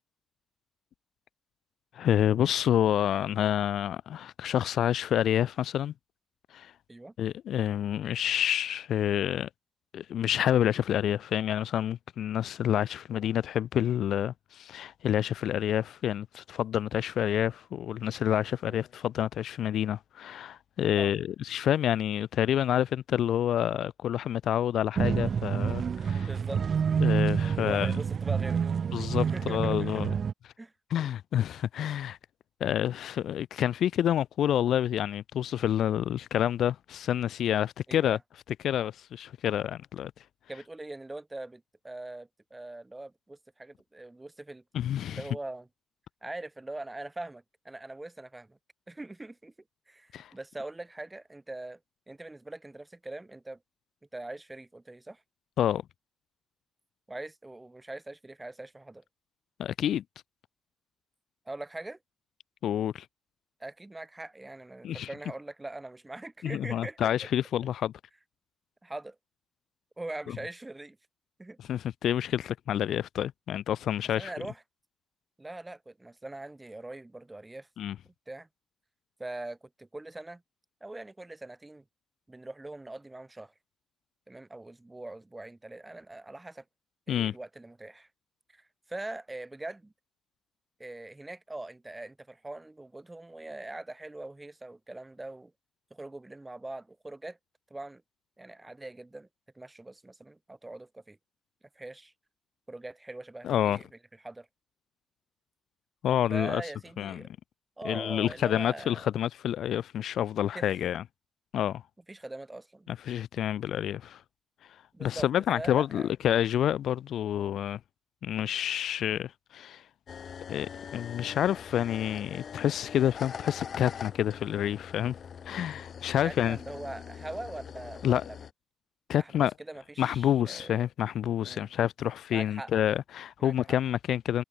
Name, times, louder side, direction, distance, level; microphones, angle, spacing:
voice 1, 1.9-5.9 6.5-6.7 7.2-9.5 9.9-26.3 27.0-27.9 28.9-30.1 30.9-32.2 32.6-38.2 38.6-40.1 44.7-45.2 50.1-50.3 55.6-55.8 59.6-60.0 62.6-63.1 64.8-65.1 66.4-67.9 71.7-74.3 77.8-78.0 87.1-87.3 103.4-103.8 106.0-106.6 107.0-107.3 107.8-111.0 111.5-111.8 112.9-114.2 115.0-117.8 118.2-119.8 120.5-125.1 125.5-126.6 128.0-128.2 129.1-129.5 130.0-134.4, left 10 dB, 75° left, 0.3 m, -28 dB
sound 1, 25.0-30.3, right 6 dB, 40° right, 0.9 m, -28 dB
voice 2, 26.3-26.6 27.6-28.6 29.3-30.1 30.6-30.7 37.9-38.2 40.5-44.6 45.1-45.7 46.2-48.6 48.9-49.5 49.9-51.8 52.1-53.6 54.1-55.2 57.1-59.0 61.4-62.0 63.6-67.1 68.8-69.1 70.0-71.0 71.4-71.6 74.1-74.6 75.4-77.7 78.3-78.5 79.2-80.4 80.8-81.8 82.3-83.5 84.3-86.6 87.1-88.1 88.5-89.9 90.8-95.5 95.9-97.4 97.7-98.0 98.4-99.3 99.5-101.2 101.7-102.1 102.7-103.8 104.2-104.5 106.3-107.3 107.8-109.1 110.5-110.8 112.1-112.9 114.9-115.3 115.5-116.1 126.2-128.4 129.1-130.8 131.4-131.7 132.3-132.7 133.4-133.8, right 2 dB, 10° right, 3.3 m, -42 dB
sound 2, 120.1-128.5, left 7 dB, 45° left, 1.1 m, -42 dB
wide cardioid pair, 170°, 0 cm